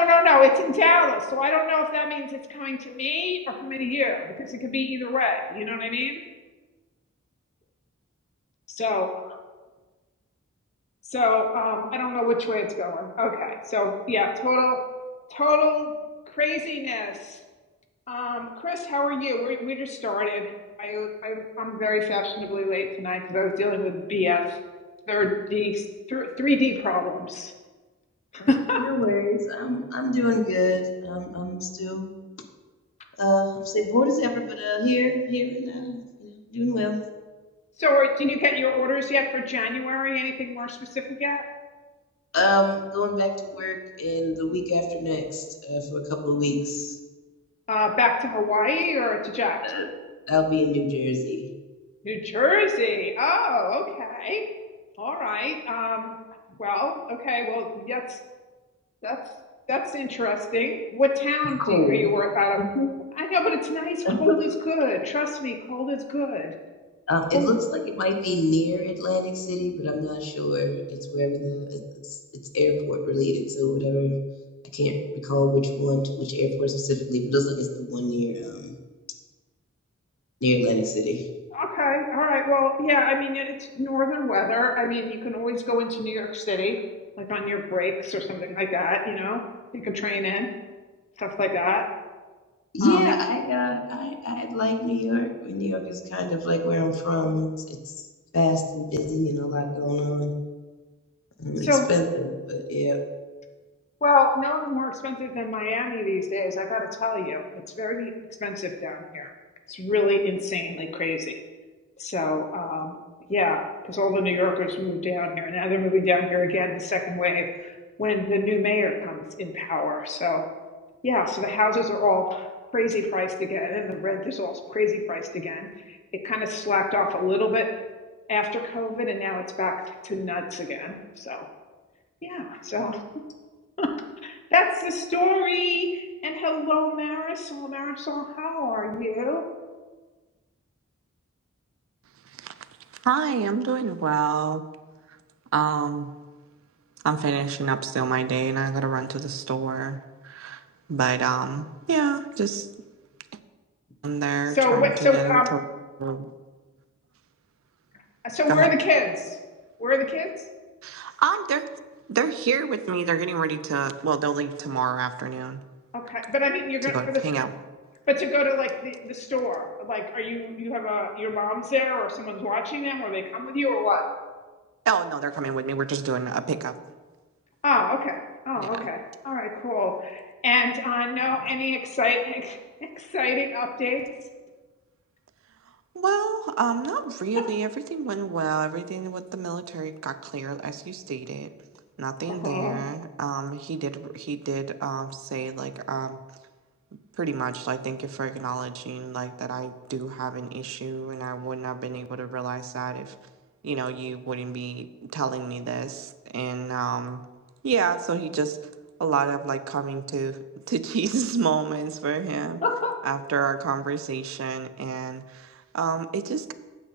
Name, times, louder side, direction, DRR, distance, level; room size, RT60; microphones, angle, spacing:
voice 1, 0.0-6.2 8.8-9.4 11.1-14.8 15.3-15.9 16.4-17.4 18.1-20.5 20.8-24.6 25.1-25.8 26.1-27.5 28.3-28.8 37.8-41.4 47.7-49.6 52.0-54.4 55.0-56.1 56.6-58.2 59.0-59.2 59.7-62.6 63.2-66.5 67.3-67.5 81.5-86.8 87.2-89.4 89.7-90.5 91.2-91.9 92.8-93.1 101.6-101.9 104.0-107.4 107.8-108.1 108.4-109.3 109.7-111.4 112.0-113.0 113.3-117.5 118.0-120.4 121.0-122.5 122.7-125.7 126.2-127.6 128.3-129.7 130.0-131.4 132.2-133.0 133.8-133.9 134.2-139.4 154.6-155.5 158.2-159.4 159.8-160.3 165.9-167.2 168.1-174.0 177.6-178.2 178.5-179.0 179.2-182.6 183.0-184.0 192.3-192.8 212.6-212.9, left 3 dB, 35° left, 5 dB, 0.8 m, -25 dB
voice 2, 28.8-32.1 33.2-37.0 42.3-46.9 49.6-49.8 50.3-51.5 61.6-62.1 62.6-62.9 64.0-64.4 67.1-71.8 72.1-72.2 72.5-74.2 74.7-74.9 75.2-78.7 80.4-81.2 92.7-97.5 98.3-100.3 101.4-103.0, left 2 dB, 85° left, 7 dB, 0.9 m, -25 dB
voice 3, 142.3-142.7 143.0-144.6 145.5-146.1 147.0-150.0 150.2-150.6 150.9-152.7 154.0-155.6 156.0-156.3 158.5-158.7 160.8-161.7 162.1-165.6 166.8-167.5 174.9-176.8 178.6-178.9 181.4-181.6 185.9-191.5 192.0-196.2 197.2-203.1 203.6-204.9 205.1-207.2 207.6-208.6 209.0-210.4 210.7-212.6 213.0-216.5, right 6 dB, 90° right, 13 dB, 0.5 m, -28 dB
8.6 x 7.3 x 4.2 m, 1.3 s
head